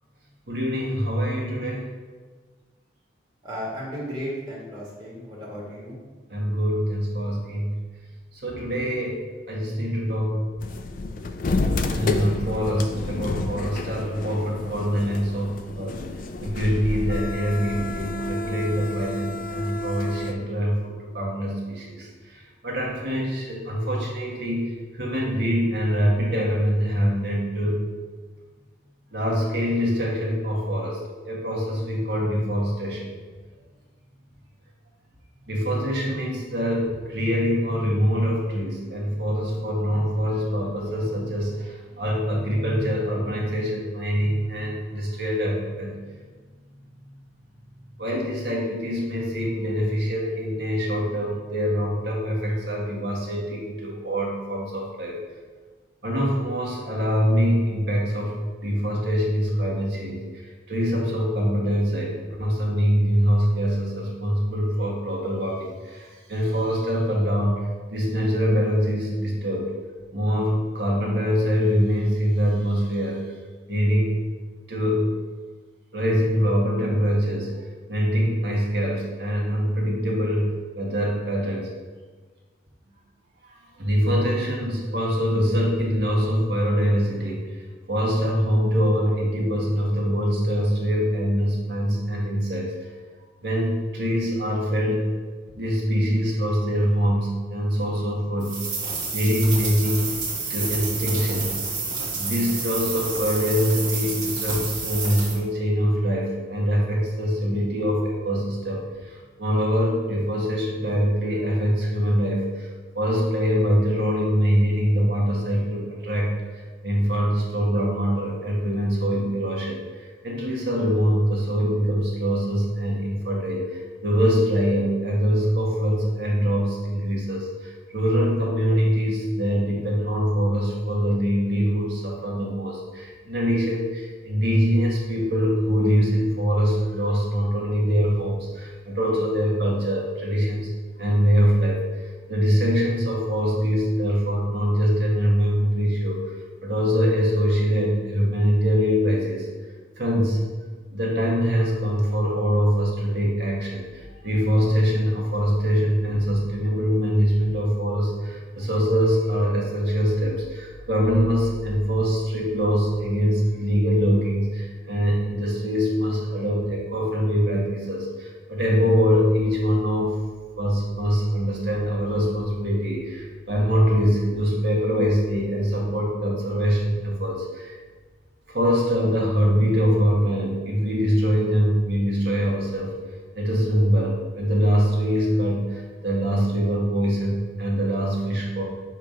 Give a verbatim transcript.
Good evening. How are you today? Uh, I'm doing great. Thank you for asking. What about you? I'm good. Thanks for asking. So today I just need to talk uh, forest about forests are often called the lungs of Earth. They purify the air we breathe, regulate the climate, and provide shelter and food to countless species. But unfortunately, unfortunately, human greed and rapid development have led to large-scale destruction of forest, a process we call deforestation. Deforestation means the clearing or removal of trees and forests for non-forest purposes such as ag- agriculture, urbanization, mining, and industrial development. While these activities may seem beneficial in a short term, their long-term effects are devastating to all forms of life. One of the most alarming impacts of deforestation is climate change. Trees absorb carbon dioxide, one of the main greenhouse gases responsible for global warming. When forests are cut down, this natural balance is disturbed. More carbon dioxide remains in the atmosphere, leading to rising global temperatures, melting ice caps, and unpredictable weather patterns. Deforestation also results in loss of biodiversity. Forests are home to over eighty percent of the world's terrestrial animals, plants, and insects. When trees are felled, these species lose their homes and source of food, leading many to extinction. This loss of biodiversity disrupts the natural chain of life and affects the stability of ecosystem. Moreover, deforestation directly affects human life. Forests play a vital role in maintaining the water cycle, attract rainfall, store groundwater, and prevent soil erosion. When trees are removed, the soil becomes losses and infertile. Rivers dry up, and the risk of floods and droughts increases. Rural communities that depend on forests for their livelihood suffer the most. In addition, indigenous people who live in forests lose not only their homes but also their culture, traditions, and way of life. The destructions of forests is therefore not just an environmental issue but also a social and humanitarian crisis. Friends, the time has come for all of us to take action. Deforestation, afforestation, and sustainable management of forest resources are essential steps. Government must enforce strict laws against illegal logging, and industries must adopt eco-friendly practices. But above all, each one of us must understand our responsibility. Plant more trees, use paper wisely, and support conservation efforts. Forests are the heartbeat of our planet. If we destroy them, we destroy ourselves. Let us remember when the last tree is cut, the last river poisoned, and the last fish caught.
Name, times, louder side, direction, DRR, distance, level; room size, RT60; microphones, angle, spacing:
voice 1, 0.5-1.9 6.3-7.7 8.3-9.2 9.5-10.4 11.9-16.0 16.4-27.8 29.1-33.1 35.5-46.0 48.0-55.2 56.0-67.5 67.9-69.7 70.1-73.2 73.7-74.2 74.7-75.1 75.9-77.5 77.9-81.7 83.4-87.6 87.9-92.7 93.4-95.1 95.5-98.6 99.1-100.1 100.5-101.5 102.1-112.7 112.9-140.7 141.0-146.2 146.6-149.5 150.0-150.4 150.9-170.2 170.6-177.7 178.5-182.9 183.3-188.6, equal, 65° right, -3 dB, 1.7 m, -24 dB
voice 2, 3.4-6.0, equal, 25° right, -6 dB, 1.9 m, -34 dB
sound 1, 10.6-20.3, left 2 dB, 45° left, 0.4 m, -30 dB
sound 2, 98.4-105.4, right 4 dB, 45° right, 1.6 m, -29 dB
7.3 x 2.9 x 5.1 m, 1.4 s
head